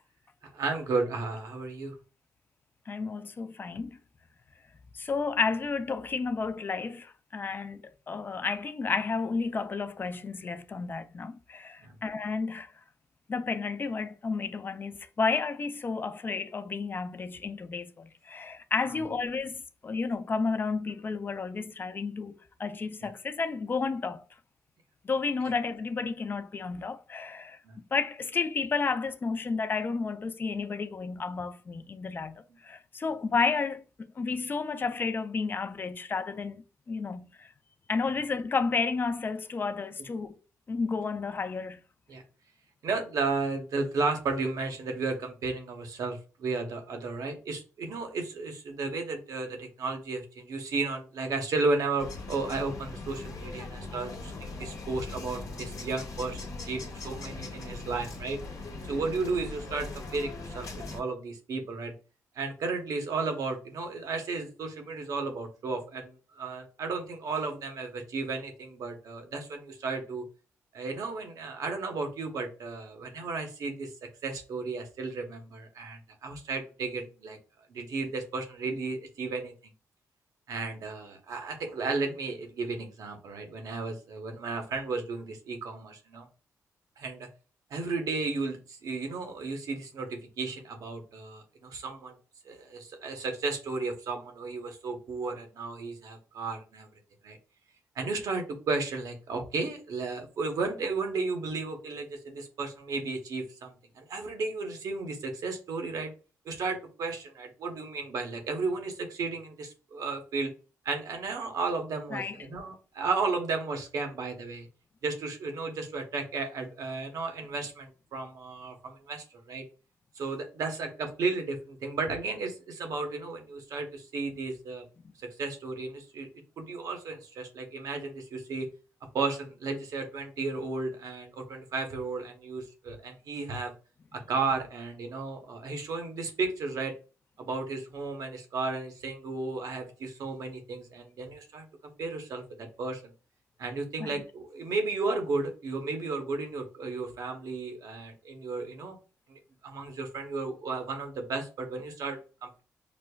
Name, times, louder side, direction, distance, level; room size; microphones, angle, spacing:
voice 1, 0.5-1.9 11.8-12.0 27.6-27.8 42.1-42.2 42.8-58.4 58.8-61.9 62.4-70.2 70.7-73.9 74.2-77.4 77.7-79.5 80.5-86.3 87.0-87.3 87.7-92.1 92.4-96.9 97.2-97.4 98.0-106.1 106.4-110.5 110.8-114.7 115.0-119.6 120.2-124.9 125.4-126.3 126.6-128.7 129.1-133.7 134.1-137.0 137.4-143.0 143.6-149.0 149.3-152.6, right 3 dB, 70° right, 0.8 m, -34 dB
voice 2, 2.9-4.0 4.9-12.7 13.3-24.2 25.0-27.6 27.9-33.8 34.2-37.5 37.9-40.4 40.7-41.8 112.1-112.4 144.0-144.2, left 4 dB, 35° left, 0.4 m, -32 dB
dog toy, 52.0-61.0, left 3 dB, 70° left, 1.0 m, -40 dB
5.0 x 2.0 x 2.2 m
cardioid pair, 85°, 6 cm